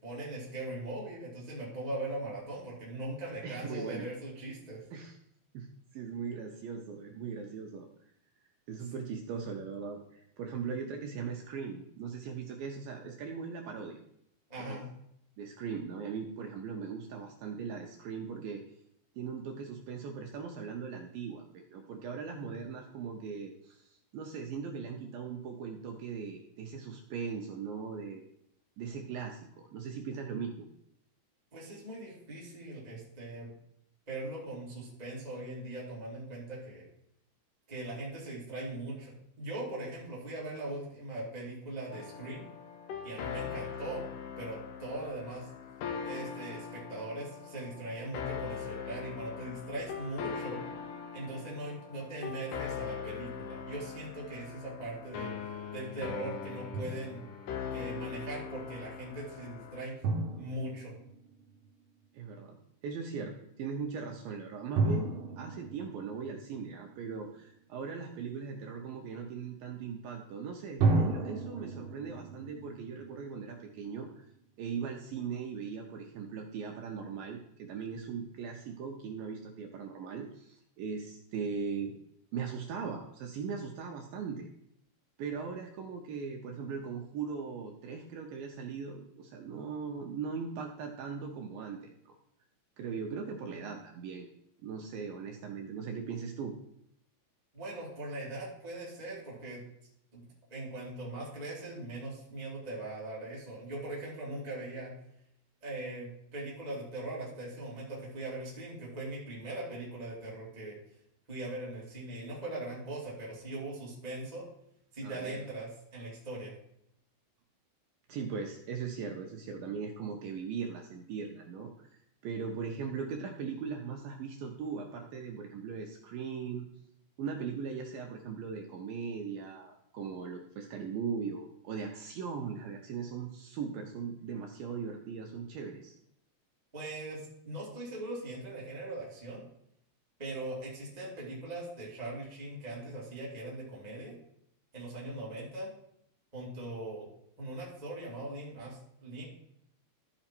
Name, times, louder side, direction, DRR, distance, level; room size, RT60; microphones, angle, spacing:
voice 1, 0.0-4.8 14.5-14.8 31.5-33.5 34.1-36.8 37.7-42.5 43.0-44.0 44.4-45.5 46.0-50.6 51.1-55.3 55.7-57.2 57.7-59.9 60.3-60.9 97.5-99.6 100.1-100.2 100.5-104.9 105.6-110.8 111.3-114.4 114.9-116.5 136.7-139.4 140.2-144.1 144.7-145.7 146.3-147.0 147.4-149.2, right 2 dB, 15° right, -6 dB, 1.7 m, -40 dB
voice 2, 3.4-4.1 4.9-5.2 5.5-7.9 8.7-14.0 14.6-14.8 15.4-18.6 19.2-28.2 28.8-30.7 62.1-62.6 62.8-65.1 65.4-74.2 74.6-81.9 82.3-84.5 85.2-92.2 92.8-94.3 94.6-96.6 115.0-115.5 118.1-121.9 122.2-126.7 127.2-135.9, right 6 dB, 80° right, 2 dB, 2.1 m, -39 dB
sound 1, 41.9-59.9, left 7 dB, 80° left, 1.9 m, -41 dB
Drum, 56.7-57.5 60.0-61.8 64.8-67.2 70.8-74.0, right 3 dB, 60° right, 2.6 m, -33 dB
14.5 x 5.0 x 4.4 m, 0.74 s
omnidirectional pair, 5.1 m